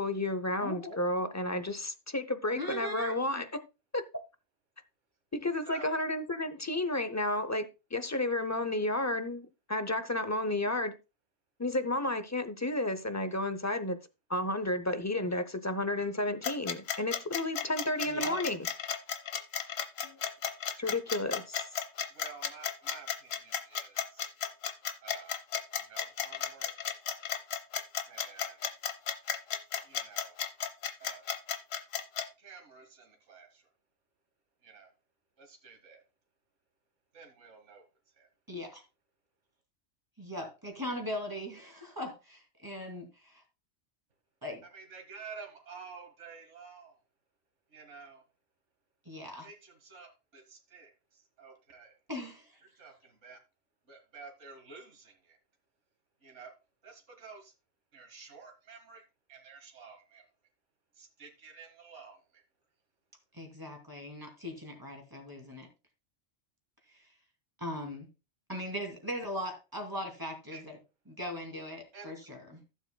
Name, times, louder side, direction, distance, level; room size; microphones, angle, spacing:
voice 1, 0.0-3.5 3.9-4.0 5.3-10.9 11.6-14.0 14.3-18.7 20.8-21.7, left 1 dB, 20° left, 0.4 m, -32 dB
voice 2, 0.6-1.1 2.6-3.1 18.1-18.4 20.0-20.2 38.5-38.8 40.2-43.1 44.4-44.6 49.0-49.5 52.1-52.5 63.4-65.7 67.6-68.1 68.5-70.8 71.1-72.6, left 1 dB, 15° right, 2.8 m, -39 dB
voice 3, 5.6-6.0 22.1-24.3 25.0-25.4 25.9-26.8 28.1-28.9 29.8-30.4 31.0-31.3 32.4-33.6 34.6-34.9 35.4-36.0 37.1-37.9 38.2-38.3 44.6-47.0 47.7-48.2 49.4-52.0 52.6-53.4 53.9-55.4 56.2-56.5 56.8-57.5 57.9-60.3 61.0-62.4 70.5-70.6 71.9-72.1, right 5 dB, 75° right, 1.9 m, -51 dB
sound 1, 16.4-32.3, left 8 dB, 60° left, 1.1 m, -33 dB
15.5 x 7.2 x 2.2 m
omnidirectional pair, 1.2 m